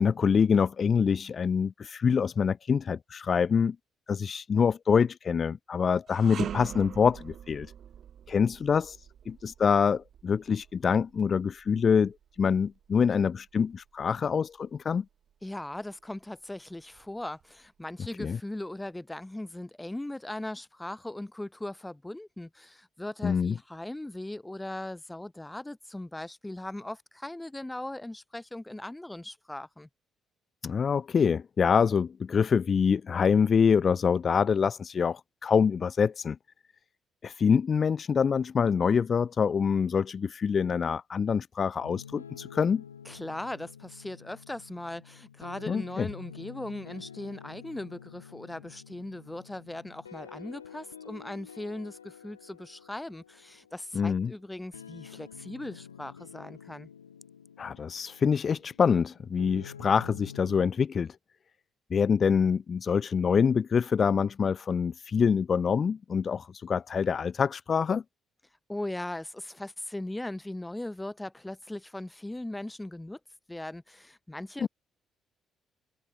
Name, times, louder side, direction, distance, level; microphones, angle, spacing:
voice 1, 0.0-3.8 4.1-7.7 8.3-9.0 9.3-15.0 18.2-18.4 23.2-23.6 30.6-36.4 37.2-42.8 45.7-46.1 53.9-54.3 57.6-61.1 61.9-68.0 74.6-74.7, left 6 dB, 40° left, 0.9 m, -25 dB
sound 1, 6.1-15.3 15.7-15.9 16.8-17.7, right 9 dB, 50° right, 2.6 m, -44 dB
voice 2, 15.4-29.9 43.0-56.9 68.7-73.2 73.5-74.7, left 1 dB, 10° left, 1.3 m, -39 dB
sound 2, 41.8-60.7, left 8 dB, 85° left, 4.0 m, -48 dB
figure-of-eight pair, 45°, 0 cm